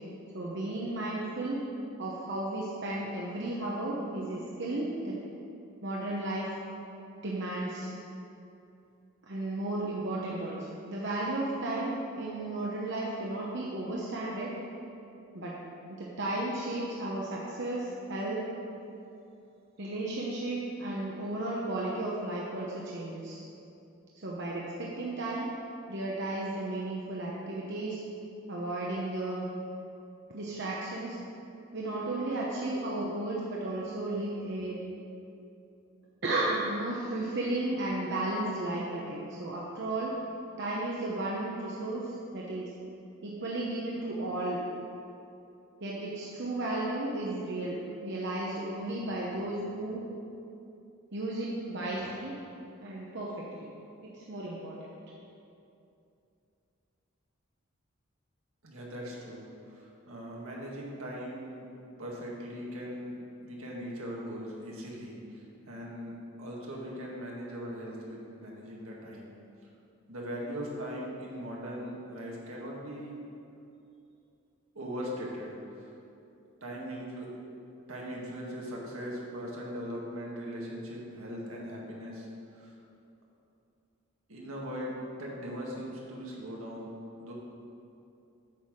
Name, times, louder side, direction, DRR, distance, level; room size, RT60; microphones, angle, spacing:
voice 1, 0.3-1.6 2.0-5.2 5.8-6.5 7.2-7.9 9.2-14.5 15.3-15.6 15.9-18.4 19.8-23.4 24.2-25.5 25.9-28.0 28.5-29.5 30.3-31.2 31.7-34.8 36.2-40.1 40.6-42.7 43.2-44.6 45.8-50.0 51.1-52.4 52.8-53.3 53.6-53.7 54.1-54.9, right 2 dB, 55° right, -5 dB, 1.0 m, -34 dB
voice 2, 58.6-61.7 62.0-63.1 63.4-69.3 70.1-73.2 74.8-75.9 76.6-77.3 77.9-82.8 84.3-86.9 87.2-87.3, equal, 75° right, -3 dB, 1.8 m, -40 dB
8.6 x 5.6 x 6.4 m, 2.7 s
head